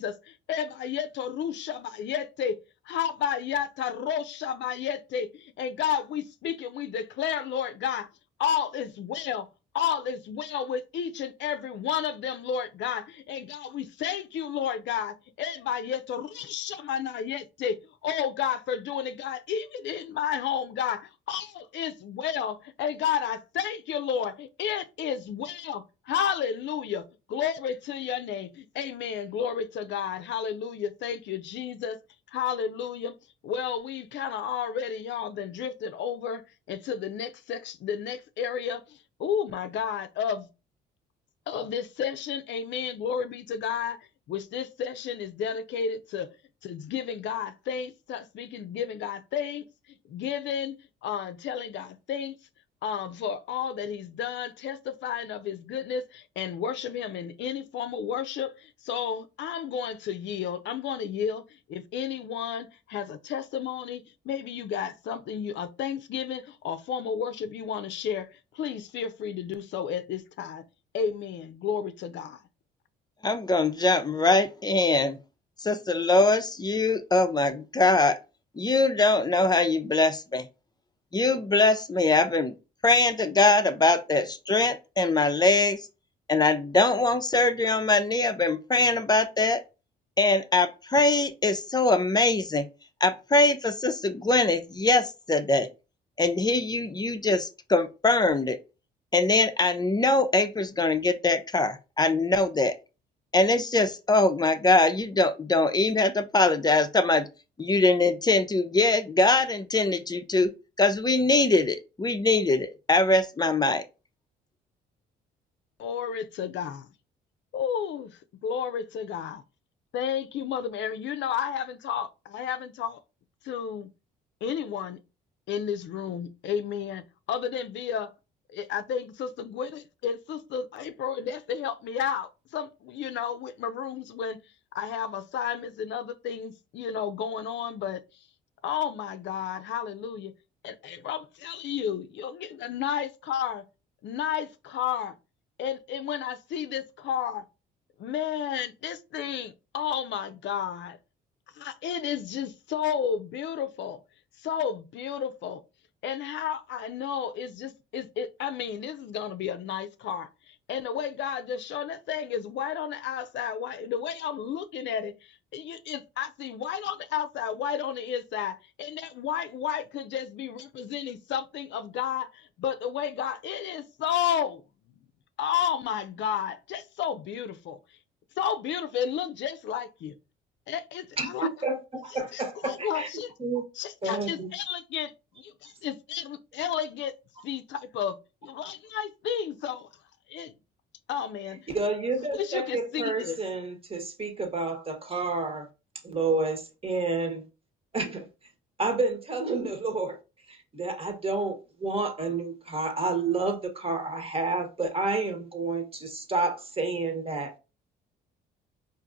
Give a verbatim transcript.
Ebayete rusha bayete. Habayata rosha bayete. And God, we speak and we declare, Lord God, all is well. All is well with each and every one of them, Lord God. And God, we thank you, Lord God. Oh, God, for doing it, God. Even in my home, God, all is well. And God, I thank you, Lord. It is well. Hallelujah. Glory to your name. Amen. Glory to God. Hallelujah. Thank you, Jesus. Hallelujah. Well, we've kind of already, y'all, then drifted over into the next section, the next area. Oh, my God, of, of this session. Amen. Glory be to God, which this session is dedicated to, to giving God thanks, speaking, giving God thanks, giving, uh, telling God thanks um, for all that he's done, testifying of his goodness, and worship him in any form of worship. So I'm going to yield. I'm going to yield. If anyone has a testimony, maybe you got something, you a Thanksgiving or form of worship you want to share, please feel free to do so at this time. Amen. Glory to God. I'm going to jump right in. Sister Lois, you, oh my God, you don't know how you blessed me. You blessed me. I've been praying to God about that strength in my legs, and I don't want surgery on my knee. I've been praying about that, and I prayed. It's so amazing. I prayed for Sister Gwyneth yesterday, and here you you just confirmed it. And then I know April's going to get that car. I know that. And it's just, oh my God, you don't don't even have to apologize. Talking about you didn't intend to. Yeah, God intended you to, because we needed it. We needed it. I rest my mic. Glory to God. Oh, glory to God. Thank you, Mother Mary. You know, I haven't talked, I haven't talked to anyone in this room, amen, other than via, I think Sister Gwyneth and Sister April, and that's to help me out. Some, you know, with my rooms when I have assignments and other things, you know, going on. But oh my God, hallelujah. And April, I'm telling you, you're getting a nice car, nice car. And and when I see this car, man, this thing, oh my God, it is just so beautiful, so beautiful. And how I know it's just, it's, it, I mean, this is going to be a nice car. And the way God just showed, that thing is white on the outside, white. The way I'm looking at it, you, it, I see white on the outside, white on the inside. And that white, white could just be representing something of God. But the way God, it is so, oh my God, just so beautiful. So beautiful. It looks just like you. It, it's, it's like, it's like she, she got this elegant, you got this elegancy type of, like, nice thing. So, it, oh man. You know, you're the second person to speak about the car, Lois, and I've been telling the Lord that I don't want a new car. I love the car I have, but I am going to stop saying that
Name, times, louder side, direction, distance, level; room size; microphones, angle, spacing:
voice 1, 0.0-2.6 2.9-8.1 8.4-9.5 9.7-32.0 32.3-33.2 33.4-40.5 41.5-44.0 44.3-46.3 46.6-50.8 51.0-52.4 52.8-70.6 70.9-72.4 115.8-116.9 117.5-119.4 119.9-123.0 123.4-123.9 124.4-125.0 125.5-128.1 128.5-134.4 134.7-138.0 138.6-140.3 140.6-143.6 144.0-145.1 145.6-147.4 148.0-151.0 151.6-154.0 154.4-155.6 156.0-174.6 175.4-177.8 178.4-180.1 180.7-181.5 182.3-183.3 183.8-187.1 187.4-189.9 190.3-190.5 191.1-191.6 192.3-193.4, left 8 dB, 60° left, 0.5 m, -32 dB
voice 2, 73.2-75.2 75.6-78.2 78.6-80.4 81.1-82.5 82.8-85.8 86.3-89.6 90.2-92.7 93.0-95.7 96.2-98.6 99.1-102.7 103.3-107.3 107.6-110.5 110.8-113.8, left 2 dB, 20° left, 0.6 m, -22 dB
voice 3, 181.2-183.1 183.4-183.6 184.0-184.5 191.7-195.7 196.0-197.4 197.9-198.3 198.8-200.2 200.5-207.5, right 3 dB, 25° right, 1.2 m, -30 dB
4.6 x 2.6 x 2.5 m
supercardioid pair, 60°, 21 cm